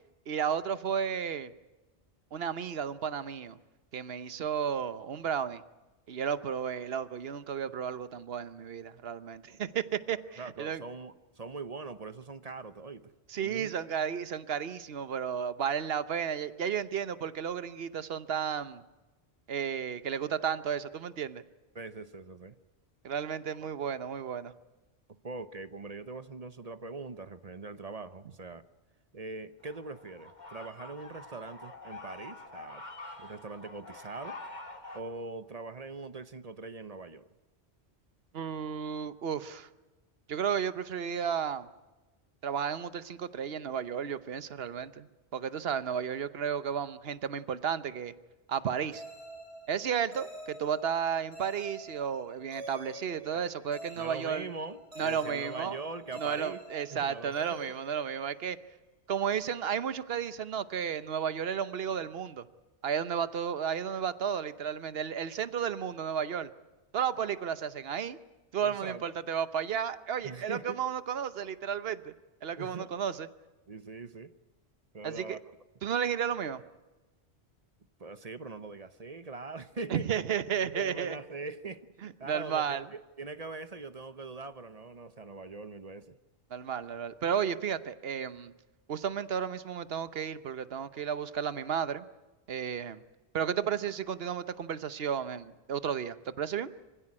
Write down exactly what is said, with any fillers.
Y la otra fue una amiga de un pana mío que me hizo un brownie. Y yo lo probé, loco. Yo nunca había probado algo tan bueno en mi vida, realmente. Claro, son, son muy buenos, por eso son caros, ¿oíste? Sí, son, cari son carísimos, pero valen la pena. Ya, ya yo entiendo por qué los gringuitos son tan... Eh, que les gusta tanto eso, ¿tú me entiendes? Sí, sí, sí, sí, sí. Realmente es muy bueno, muy bueno. Ok, pues mira, yo te voy a hacer entonces otra pregunta referente al trabajo. O sea, eh, ¿qué tú prefieres? ¿Trabajar en un restaurante en París? O sea, un restaurante cotizado. ¿O trabajar en un hotel cinco estrellas en Nueva York? Uh, uf, yo creo que yo preferiría trabajar en un hotel cinco estrellas en Nueva York, yo pienso realmente. Porque tú sabes, en Nueva York yo creo que van gente más importante que a París. Es cierto que tú vas a estar en París y oh, bien establecido y todo eso, puede que en Nueva no York mismo, no es lo mismo, Nueva York, que a no París. Es lo, exacto, no. no es lo mismo, no es lo mismo. Es que, como dicen, hay muchos que dicen, no, que Nueva York es el ombligo del mundo. Ahí es donde va todo, ahí es donde va todo, literalmente. El, el centro del mundo, Nueva York. Todas las películas se hacen ahí. Todo el mundo importante va para allá. Oye, es lo que más uno conoce, literalmente. Es lo que uno conoce. Sí, sí, sí. Pero... Así que, ¿tú no elegirías lo mismo? Pues sí, pero no lo digas así, claro. No así. Claro, normal. Tiene que ver eso, yo tengo que dudar, pero no, no, o sea, Nueva York mil veces. Normal, normal. Pero oye, fíjate, eh, justamente ahora mismo me tengo que ir porque tengo que ir a buscarla a mi madre. Eh, pero ¿qué te parece si continuamos esta conversación en otro día? ¿Te parece bien?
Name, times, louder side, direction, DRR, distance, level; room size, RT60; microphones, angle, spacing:
voice 1, 0.3-1.5 2.3-3.6 3.9-5.6 6.1-10.8 13.3-18.8 19.5-21.4 23.0-24.5 38.3-39.7 40.3-41.7 42.4-48.1 48.5-49.0 49.7-54.5 55.0-55.8 56.2-58.6 59.1-62.5 62.8-66.5 66.9-68.2 68.5-72.1 72.4-73.3 75.0-75.4 75.8-76.6 79.9-81.2 82.0-82.8 86.5-88.5 88.9-92.1 92.5-93.0 93.3-96.7, right 8 dB, 60° right, 13 dB, 1.1 m, -33 dB
voice 2, 10.4-13.1 13.4-13.7 21.7-22.6 25.2-28.6 29.1-32.8 33.2-34.4 34.9-37.3 53.3-53.5 54.0-56.6 56.9-57.7 68.6-69.1 70.2-70.8 72.6-72.9 73.7-74.3 74.9-75.4 78.0-80.1 80.6-81.9 82.2-86.2, right 3 dB, 35° right, 12 dB, 0.9 m, -42 dB
sound 1, 29.6-35.0, left 2 dB, 40° left, 2.3 m, -46 dB
sound 2, 48.9-58.7, right 1 dB, 85° right, 5.9 m, -47 dB
25.0 x 16.0 x 9.9 m, 1.2 s
omnidirectional pair, 1.1 m